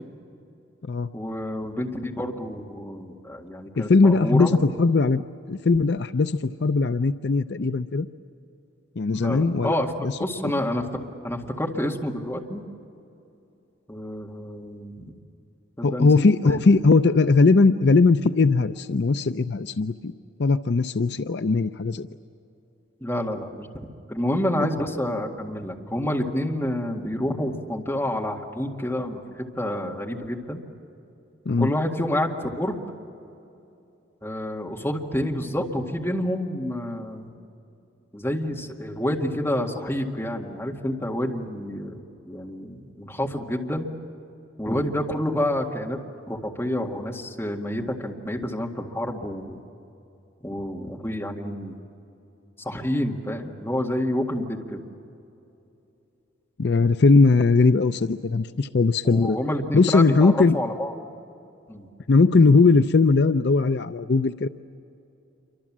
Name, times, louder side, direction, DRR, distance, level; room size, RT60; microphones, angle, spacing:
voice 1, 1.1-4.6 9.1-9.9 10.2-10.9 11.2-12.6 13.9-15.1 15.8-16.6 23.0-30.6 31.6-32.8 34.2-37.3 38.1-42.0 42.3-43.9 44.6-46.0 46.3-49.6 50.4-51.8 52.6-54.8 59.0-60.9 61.7-61.9, left 1 dB, 10° left, 0 dB, 1.9 m, -28 dB
voice 2, 3.8-8.1 9.0-9.8 10.0-10.2 15.8-20.1 20.4-22.1 24.6-24.7 31.5-31.7 56.6-59.4 59.7-60.6 62.1-64.5, left 3 dB, 60° left, 10 dB, 0.5 m, -19 dB
28.0 x 24.5 x 7.4 m, 2.8 s
head